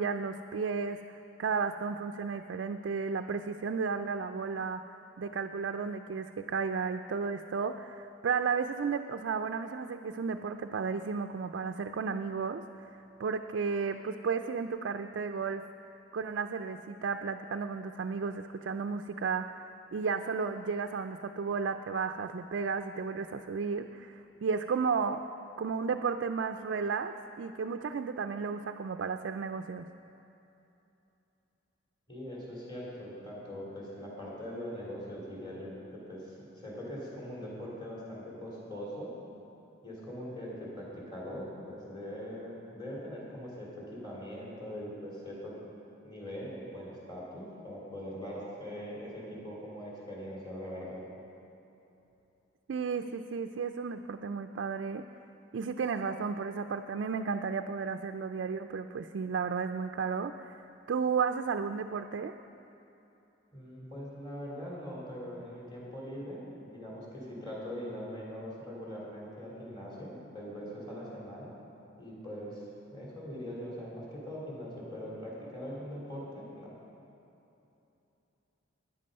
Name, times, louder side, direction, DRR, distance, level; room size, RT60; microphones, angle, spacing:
voice 1, 0.0-4.8 5.2-12.7 13.2-15.7 16.1-19.6 19.9-25.3 25.6-29.9 52.7-55.1 55.5-60.6 60.9-62.3, right 5 dB, 60° right, 6 dB, 0.3 m, -33 dB
voice 2, 32.1-39.1 39.8-45.5 46.0-51.0 63.5-71.5 72.0-72.6 72.9-76.7, equal, 25° left, -5 dB, 3.2 m, -42 dB
13.0 x 10.0 x 5.4 m, 2.9 s
head